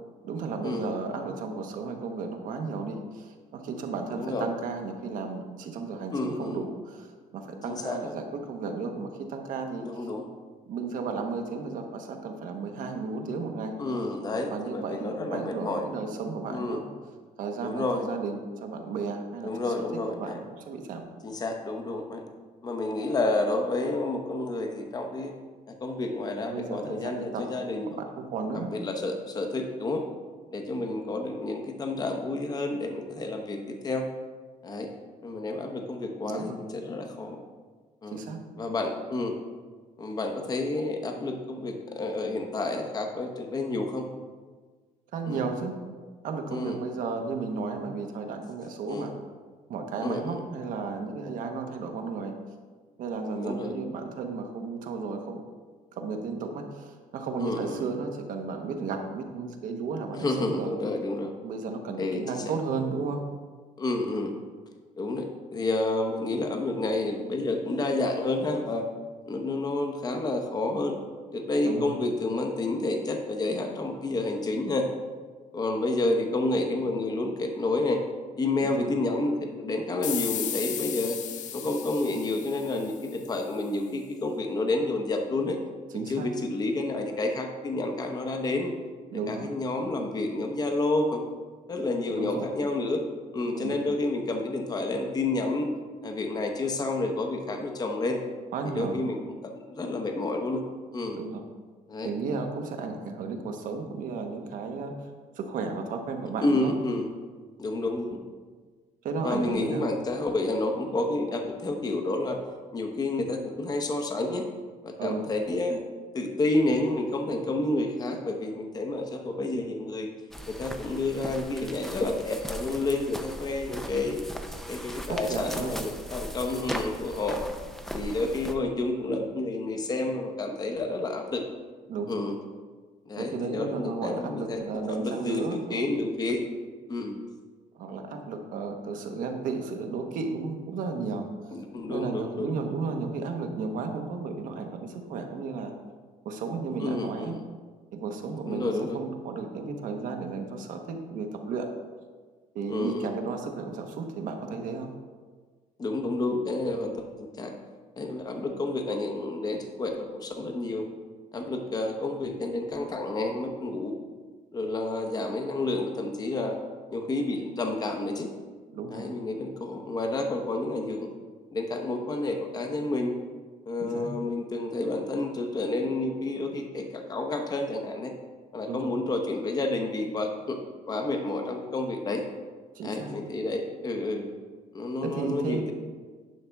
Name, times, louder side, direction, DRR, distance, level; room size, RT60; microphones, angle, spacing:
voice 1, 0.2-9.9 10.7-13.8 14.5-16.8 17.4-19.5 20.2-21.0 26.5-27.4 28.2-28.7 36.3-36.6 38.1-38.4 45.1-45.8 46.2-49.1 49.7-52.4 53.0-55.4 55.9-60.7 61.4-63.2 71.6-71.9 78.6-78.9 85.9-86.3 89.1-89.5 92.1-92.5 93.5-93.7 98.5-99.1 101.1-101.4 102.0-104.9 105.4-106.7 109.0-109.8 115.0-115.2 125.1-125.7 131.9-132.2 133.2-135.8 137.7-141.3 141.9-145.7 146.2-147.3 147.9-151.7 152.5-154.9 168.7-169.1 173.8-174.1 178.7-178.9 182.7-183.1 185.0-185.7, right 4 dB, 65° right, 4 dB, 1.1 m, -34 dB
voice 2, 4.1-4.5 6.1-6.6 7.6-8.1 9.8-10.3 13.8-15.9 16.5-16.8 17.6-18.0 19.4-20.4 21.2-22.2 22.6-25.3 25.7-28.0 28.7-30.0 30.5-34.1 34.6-34.9 35.2-37.4 38.0-38.2 38.6-39.4 40.0-44.1 45.2-45.4 46.5-46.8 48.9-49.1 50.0-50.4 53.4-53.8 57.4-57.8 60.1-61.3 62.0-62.4 63.8-64.3 65.0-68.8 69.3-71.0 71.3-74.9 75.5-78.0 78.4-81.2 81.5-85.6 85.9-88.7 89.3-91.2 91.7-93.0 93.3-95.7 96.0-98.2 98.6-100.6 100.9-101.2 101.9-102.1 106.4-107.1 107.6-108.2 109.2-112.4 112.7-114.4 114.8-115.9 116.1-120.1 120.5-124.2 124.7-127.4 127.9-131.5 132.1-132.3 133.1-134.6 134.9-136.4 136.9-137.2 141.5-142.5 146.8-147.4 148.5-149.0 152.7-153.1 155.8-157.5 158.0-160.9 161.3-163.9 164.5-166.6 166.9-168.3 168.9-171.1 171.5-173.1 173.7-178.1 178.5-180.6 180.9-182.2 182.8-184.3 184.7-185.7, left 2 dB, 25° left, 4 dB, 0.9 m, -30 dB
sound 1, 80.0-83.3, left 10 dB, 60° left, 0.6 m, -35 dB
sound 2, 120.3-128.6, equal, ahead, 0.5 m, -38 dB
10.5 x 5.7 x 3.5 m, 1.5 s
cardioid pair, 135°, 15 cm